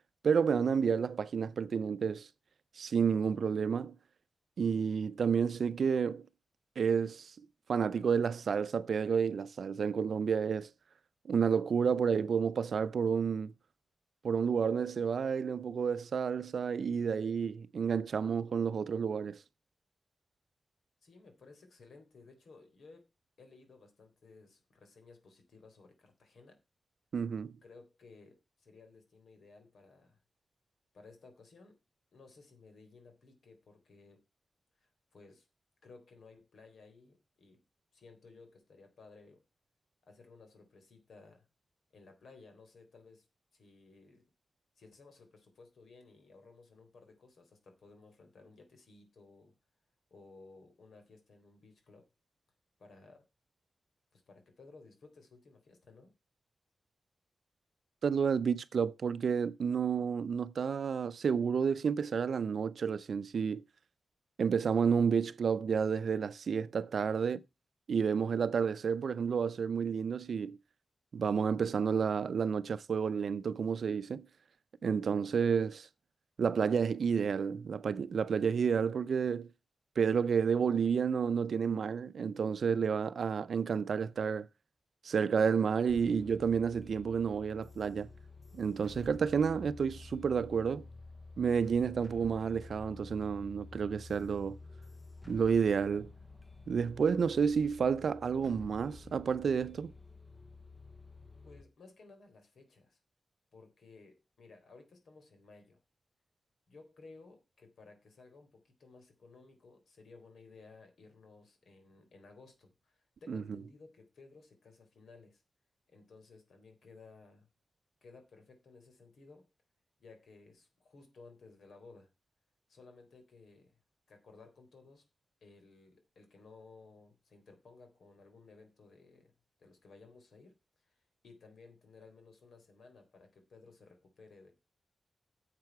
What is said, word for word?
pero me van a enviar las páginas pertinentes sin ningún problema. Y también sé que es fanático de la salsa, Pedro, y la salsa en Colombia es una locura. Por ahí podemos pasar por un, por un lugar donde se baile un poco de salsa y de ahí enganchamos con los otros lugares. Sí, me parece excelente. De hecho, yo he, he leído bastantes reseñas positivas sobre Cartagena. Ujú. Creo que sería el destino ideal para, para esta ocasión. No sé si Medellín aplique porque, pues, creo que no hay playa ahí y siento yo que estaría padre hacerle una sorpresita en la playa. No sé, tal vez si, si hacemos el presupuesto bien y ahorramos en un par de cosas, hasta podemos rentar un yatecito o una fiesta en un beach club para, pues, para que Pedro disfrute su última fiesta, ¿no? Está lo del Beach Club porque no, no está seguro de si empezar a la noche recién, si empezamos en un beach club ya desde la siesta tarde y vemos el atardecer, por ejemplo, va a ser muy lindo si vamos empezando la, la noche a fuego lento, como se dice. Entonces, la playa es ideal. La, pa- la playa es ideal porque Pedro, que es de Bolivia, no, no tiene mar, entonces le va a encantar estar cerca del mar y, y yo también hace tiempo que no voy a la playa. Entonces, Cartagena, estoy súper de acuerdo. Medellín está un poco más alejado, entonces no, no creo que sea lo, lo ideal. Después, no sé si falta algo más aparte de esto. Pues más que nada las fechas, porque mira, ahorita estamos en mayo. Yo creo que para que salga un poquito más económico sería buena idea irnos en, en agosto. Tengo Ujú. entendido que Pedro se casa a finales, entonces también queda, queda perfecto en ese sentido, ya que es justo antes de la boda. Solamente hay que, que acordar con todos el, el que no se interponga con algún evento de, de los que vayamos a ir y también tener al menos una semana para que Pedro se recupere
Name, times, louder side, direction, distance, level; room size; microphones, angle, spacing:
voice 1, 0.2-2.3 2.8-3.9 4.6-6.2 6.8-7.3 7.7-10.7 11.3-13.5 14.2-19.4 27.1-27.5 58.0-63.6 64.4-67.4 67.9-70.6 71.1-74.3 74.8-75.9 76.4-79.5 80.0-84.5 85.0-88.1 88.5-90.8 91.4-94.6 95.3-96.1 96.7-99.9 113.3-113.4, right 6 dB, 70° right, 0.5 m, -30 dB
voice 2, 21.0-23.1 23.4-26.6 27.6-30.2 30.9-31.8 32.1-34.2 34.8-35.5 35.8-37.6 37.9-39.4 40.1-41.5 41.9-43.3 43.5-44.2 44.8-49.5 50.1-52.1 52.8-53.3 54.1-56.1 101.4-103.0 103.5-105.8 106.7-115.4 115.9-117.5 118.0-119.5 120.0-122.1 122.7-123.8 124.1-125.0 125.4-129.3 129.6-130.5 130.9-131.0 131.2-134.5, left 3 dB, 85° left, 3.7 m, -57 dB
sound 1, 85.9-101.6, left 3 dB, 10° left, 0.6 m, -51 dB
10.5 x 7.5 x 4.7 m
wide cardioid pair, 180°, 0 cm